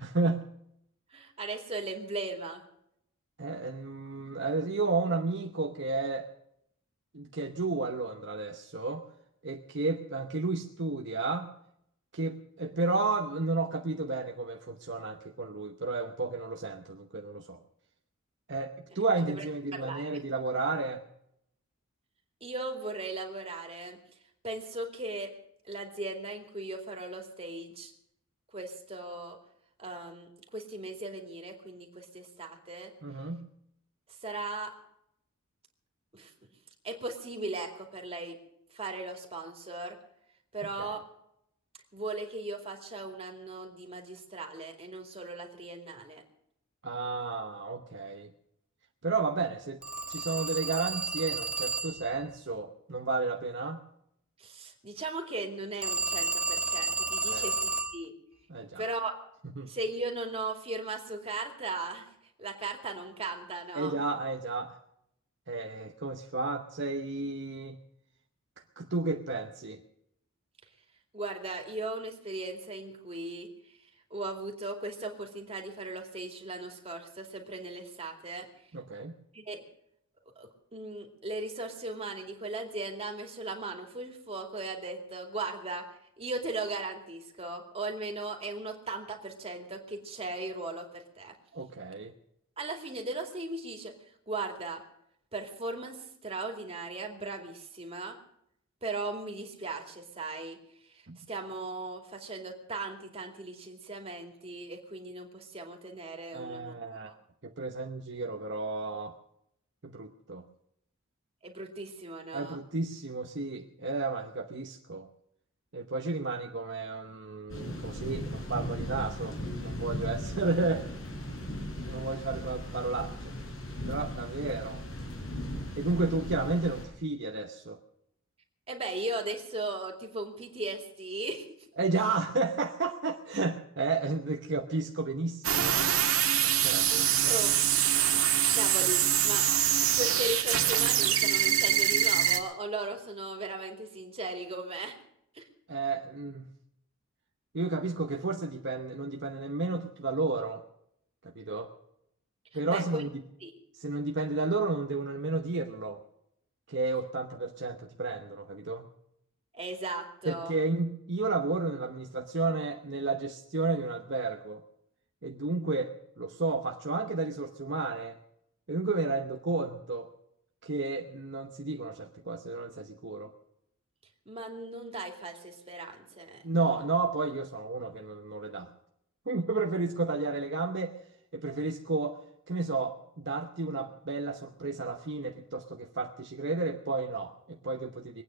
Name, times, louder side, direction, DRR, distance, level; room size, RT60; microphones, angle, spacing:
voice 1, 0.0-0.5 3.4-6.3 7.1-9.0 9.4-11.5 12.1-17.6 18.5-21.0 33.0-33.5 40.8-40.9 46.8-48.3 49.0-49.8 50.1-53.8 57.3-57.5 58.5-58.8 59.6-59.7 63.7-64.8 65.5-67.8 68.8-69.8 78.7-79.1 91.5-92.1 101.1-101.2 106.3-107.1 107.4-109.2 109.8-110.4 112.3-115.1 115.7-119.4 119.6-120.9 121.9-123.3 123.9-124.8 125.8-127.8 131.8-135.8 136.4-136.9 137.1-137.3 138.5-138.6 145.7-146.5 147.5-150.6 151.2-151.7 152.5-153.2 153.7-156.0 156.7-158.9 160.2-164.6 165.2-168.2 168.7-170.1 170.6-173.3 176.4-178.7 179.3-181.0 181.3-182.2 182.5-188.2, right 3 dB, 55° right, 3 dB, 0.9 m, -32 dB
voice 2, 1.1-2.6 19.3-19.5 19.7-20.1 22.4-24.0 24.4-25.3 25.7-27.9 28.5-29.4 29.8-32.9 34.2-34.7 36.1-36.3 36.8-38.4 38.7-40.0 40.5-41.0 41.9-46.2 54.4-58.1 58.8-59.1 59.7-62.1 62.4-64.0 71.1-73.8 74.1-78.5 79.3-79.6 80.4-85.9 86.2-91.3 92.6-93.9 94.3-94.8 95.3-98.2 98.8-100.6 100.9-106.8 107.1-107.2 111.4-112.6 128.7-131.7 136.9-137.5 138.5-139.5 139.9-145.0 145.3-145.5 152.5-153.0 153.4-153.5 159.5-160.5 174.3-176.8, right 2 dB, 30° right, 2 dB, 2.6 m, -37 dB
Telephone, 49.8-52.1 55.8-58.0, right 3 dB, 5° right, 0.5 m, -32 dB
sound 1, 117.5-126.9, equal, 65° left, 5.5 m, -38 dB
sound 2, 135.4-142.4, right 11 dB, 80° right, 1.7 m, -24 dB
22.5 x 9.2 x 6.5 m, 0.74 s
head